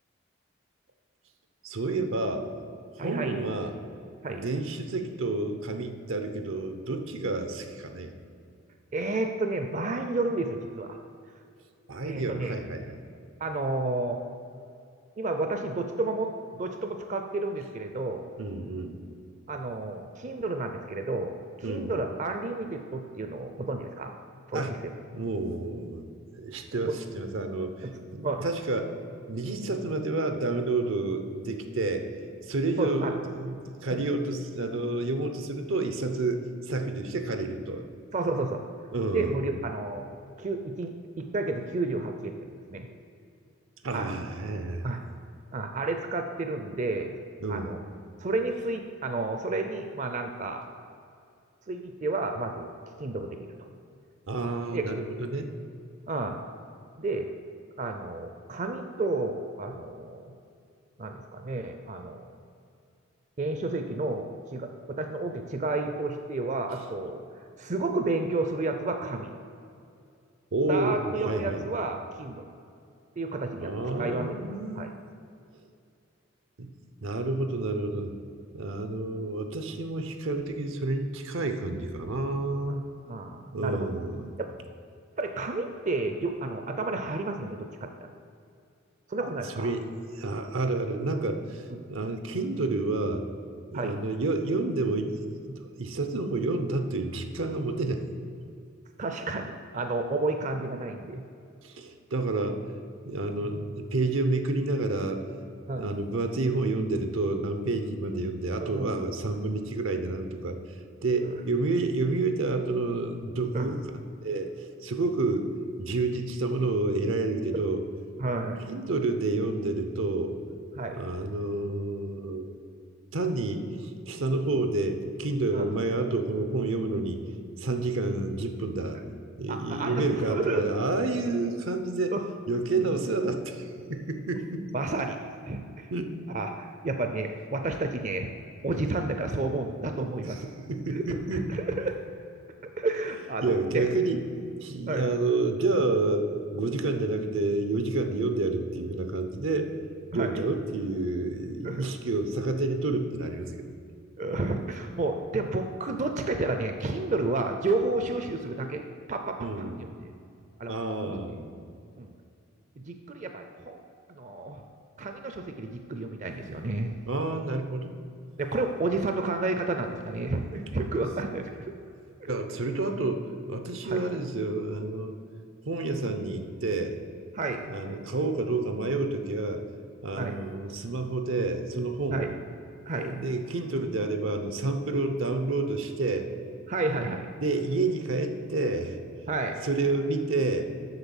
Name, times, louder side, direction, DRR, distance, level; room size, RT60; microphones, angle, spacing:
voice 1, 1.6-2.5 2.9-3.8 4.3-8.1 11.9-13.0 18.4-19.0 21.6-21.9 24.5-24.7 25.1-26.1 26.3-28.9 29.3-32.1 32.4-37.8 38.9-39.4 43.8-45.0 47.4-47.7 54.3-55.5 70.5-71.7 73.6-74.9 76.6-76.7 77.0-78.1 78.5-82.8 83.5-84.3 89.4-89.8 90.1-91.6 91.9-93.2 93.7-98.1 101.6-102.6 103.1-105.2 105.8-110.6 111.0-113.8 114.2-115.5 115.8-117.8 118.7-120.4 120.9-122.5 123.1-127.2 127.6-129.0 129.4-132.1 132.5-134.6 135.9-136.1 140.2-140.4 140.7-141.5 143.4-144.2 144.6-146.3 146.5-149.7 150.1-153.7 159.4-159.9 160.7-161.5 167.1-168.0 172.3-175.2 175.7-177.0 177.7-179.6 180.0-182.3 183.0-186.3 187.4-189.0 189.6-190.6, right 2 dB, 75° right, 7 dB, 0.8 m, -29 dB
voice 2, 3.0-3.4 4.2-4.4 8.9-11.0 12.0-12.6 13.4-14.2 15.2-18.3 19.5-21.4 21.7-24.1 24.5-24.6 26.8-26.9 27.8-27.9 28.2-28.4 32.8-33.2 33.9-34.1 38.1-38.6 39.1-40.1 40.4-42.9 43.9-44.1 44.8-45.0 45.5-47.1 47.5-47.8 48.2-50.6 51.7-52.7 53.0-53.5 54.7-54.9 56.1-56.4 57.0-57.3 57.8-60.2 61.0-62.2 63.4-67.2 67.6-69.3 70.7-72.4 73.2-74.4 74.8-74.9 83.1-83.9 84.4-84.5 85.2-87.9 89.1-89.7 93.7-94.0 99.0-101.2 103.4-103.5 105.7-106.0 108.6-109.0 111.2-111.4 113.5-113.7 118.2-118.7 120.8-121.0 125.5-125.7 129.5-130.6 132.1-132.2 132.7-132.9 134.7-135.2 135.4-135.9 136.3-138.3 138.6-140.4 140.9-141.0 141.5-142.0 142.8-143.4 143.7-143.8 144.9-145.0 150.1-150.4 151.6-151.9 154.2-158.8 159.1-159.5 159.8-159.9 160.6-160.7 161.1-161.2 162.0-162.1 162.9-163.8 164.2-164.6 165.0-167.0 168.4-171.5 172.2-172.3 173.8-174.0 177.3-177.6 180.2-180.4 182.1-182.3 182.9-183.2 186.7-187.3 189.3-189.6, right 2 dB, 35° right, 6 dB, 0.5 m, -31 dB
8.1 x 6.5 x 7.2 m, 2.4 s
head